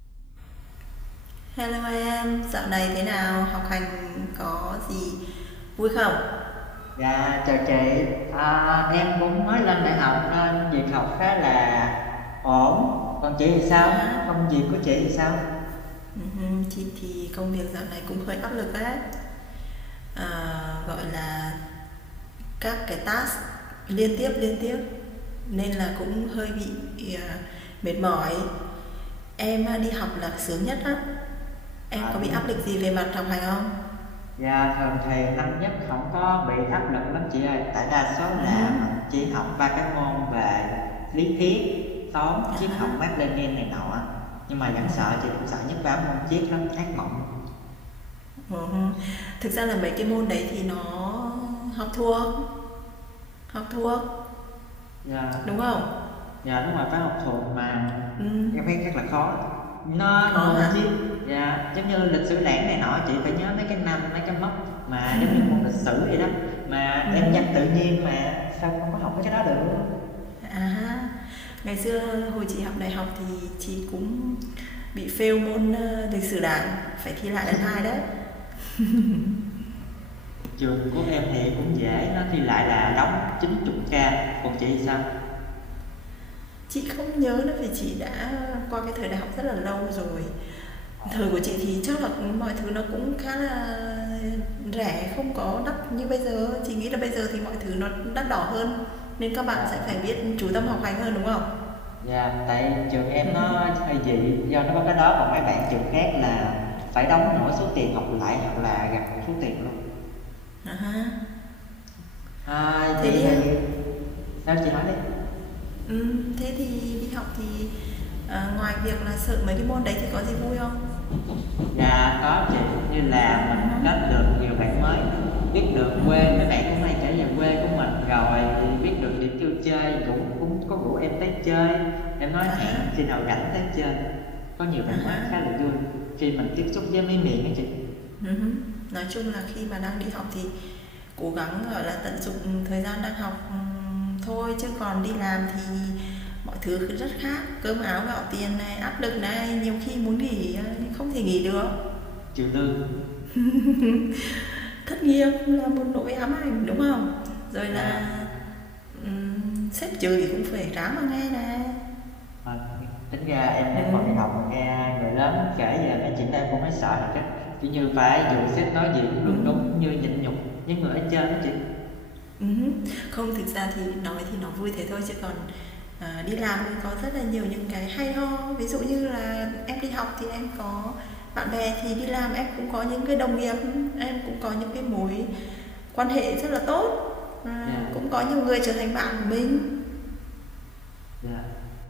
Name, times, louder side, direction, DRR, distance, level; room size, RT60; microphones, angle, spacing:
voice 1, 1.6-5.2 5.8-6.3 6.7-6.9 13.8-14.2 16.2-19.0 20.2-21.6 22.6-23.3 23.9-24.8 25.5-27.4 27.8-28.5 29.4-31.0 31.9-33.7 38.4-38.9 42.5-43.0 44.8-45.1 48.5-52.4 53.5-54.0 55.4-55.9 58.2-58.6 60.3-60.8 65.0-65.8 67.1-67.5 70.4-74.7 74.9-78.0 78.6-79.3 81.0-81.1 86.7-90.3 91.0-98.7 99.2-101.5 103.2-103.6 110.6-111.1 113.0-113.5 115.9-117.7 118.3-120.8 123.5-123.9 126.0-126.4 132.4-132.9 134.9-135.4 138.2-138.6 138.9-140.5 141.2-146.0 146.6-151.8 153.4-157.1 157.5-158.3 159.0-161.8 163.7-164.3 169.2-169.7 172.4-175.5 176.0-180.9 181.4-185.3 186.0-187.0 187.4-189.7, equal, ahead, 0 dB, 1.3 m, -27 dB
voice 2, 7.0-8.1 8.3-11.9 12.4-12.9 13.2-14.0 14.3-15.4 32.0-32.4 34.4-40.8 41.1-41.7 42.1-44.1 44.5-47.3 55.0-55.4 56.4-58.0 58.5-59.4 59.8-60.9 61.2-64.5 64.9-65.6 65.9-66.3 66.7-69.9 77.5-77.6 80.6-84.2 84.4-85.0 91.0-91.2 99.5-99.7 102.0-106.6 106.9-109.8 112.5-113.6 114.5-115.0 121.7-125.1 125.5-131.9 132.2-134.0 134.6-135.8 136.2-137.7 152.4-153.0 157.7-158.0 162.4-167.3 167.6-170.4 170.7-171.6 187.6-187.9 191.2-191.4, left 4 dB, 55° left, 3 dB, 1.7 m, -23 dB
sound 1, 113.2-129.2, left 5 dB, 15° left, 0.4 m, -28 dB
13.5 x 12.0 x 3.7 m, 2.1 s
cardioid pair, 95°, 35 cm